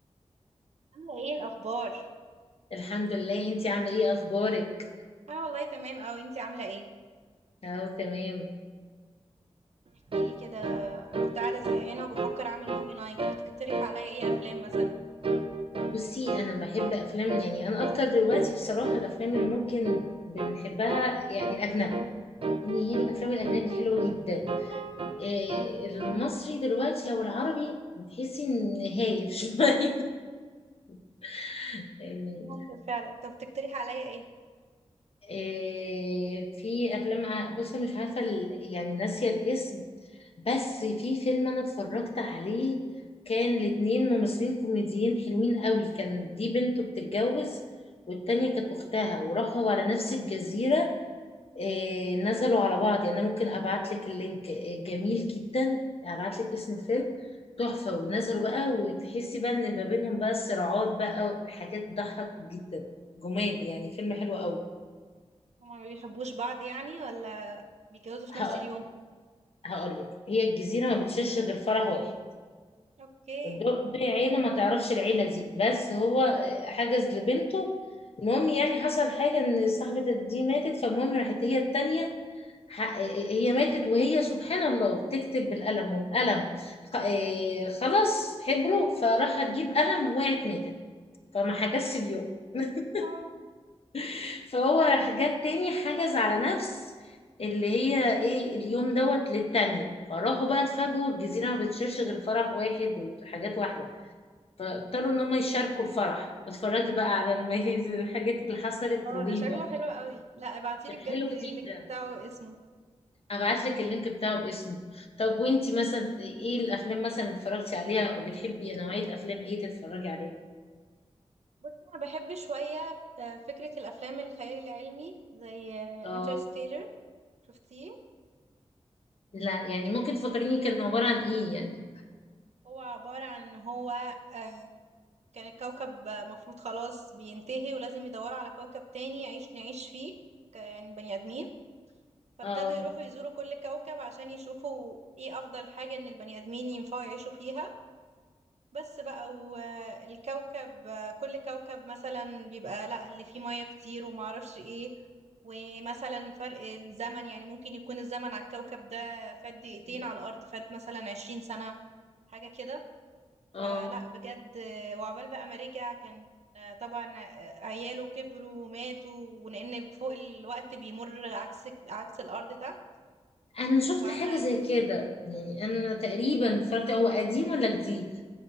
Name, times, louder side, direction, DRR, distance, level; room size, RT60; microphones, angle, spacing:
voice 1, 0.9-2.1 5.3-6.8 10.1-14.9 23.2-23.4 32.3-34.2 65.6-68.8 73.0-73.6 91.9-92.0 93.0-93.2 108.8-112.5 121.6-126.9 127.7-128.0 132.6-134.7 135.3-140.1 140.5-141.5 142.5-147.7 148.7-154.9 155.4-161.7 162.3-162.8 163.6-166.2 166.5-172.7 174.0-174.5, right 3 dB, 80° right, 4 dB, 0.8 m, -39 dB
voice 2, 2.7-4.7 7.6-8.5 15.9-22.0 22.6-24.8 25.2-30.1 30.9-31.0 31.2-32.5 35.2-39.8 40.4-42.8 43.3-47.6 48.1-50.9 51.5-57.1 57.6-62.8 63.2-64.6 68.3-68.6 69.6-72.1 73.4-77.7 78.2-82.1 82.7-90.7 91.3-92.3 92.5-93.1 93.9-96.9 97.4-103.9 104.6-109.6 111.1-111.8 113.3-120.3 126.0-126.4 129.3-131.8 142.4-142.8 163.5-164.0 173.5-178.1, left 2 dB, 65° left, 3 dB, 0.9 m, -29 dB
sound 1, 10.1-10.4 10.6-10.9 11.1-12.4 12.7-12.9 13.2-13.4 13.7-13.9 14.2-15.0 15.2-16.5 16.8-17.0 17.3-17.5 17.8-18.0 18.3-18.6 18.8-19.1 19.3-19.6 19.9-20.1 20.4-20.6 20.9-21.1 21.4-21.6 21.9-22.1 22.4-23.2 23.5-24.2 24.5-25.2 25.5-26.2, right 2 dB, 55° right, 0.6 m, -31 dB
16.5 x 5.6 x 2.7 m, 1.5 s
wide cardioid pair, 90°, 11 cm